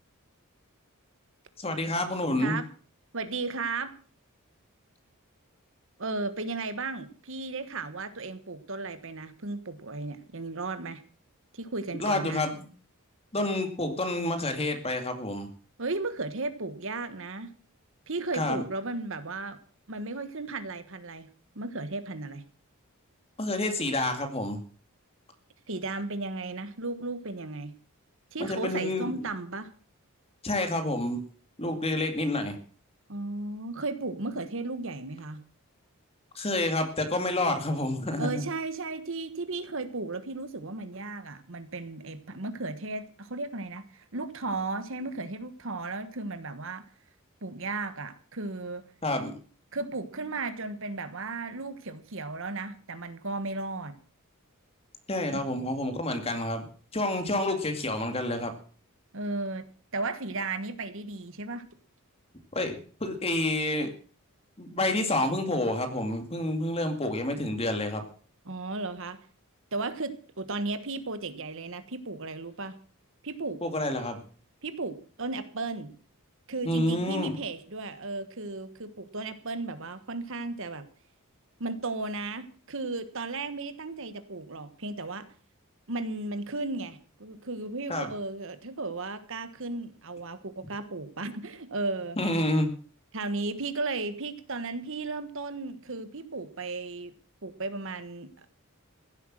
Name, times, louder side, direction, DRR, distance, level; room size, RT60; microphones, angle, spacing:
voice 1, 1.6-2.6 12.0-12.7 13.3-15.5 18.3-18.6 23.4-24.6 28.4-29.1 30.4-31.2 31.6-32.6 36.4-38.4 49.0-49.4 55.1-56.6 56.9-58.5 62.5-63.9 64.6-68.0 73.6-74.2 76.7-77.3 87.9-88.1 92.2-92.7, left 1 dB, 25° left, 6 dB, 2.3 m, -28 dB
voice 2, 3.1-3.9 6.0-11.0 11.5-12.5 15.8-17.5 18.1-19.6 19.9-21.3 21.5-22.4 25.7-27.7 28.3-29.7 33.1-35.4 38.2-46.8 47.4-48.9 49.7-53.9 55.3-55.8 59.1-61.6 68.4-69.2 69.7-72.8 73.2-73.6 74.6-75.9 76.5-80.9 81.6-85.3 85.9-92.2 93.1-97.1 97.4-98.5, right 3 dB, 60° right, 11 dB, 1.4 m, -35 dB
15.5 x 8.3 x 7.5 m, 0.42 s
head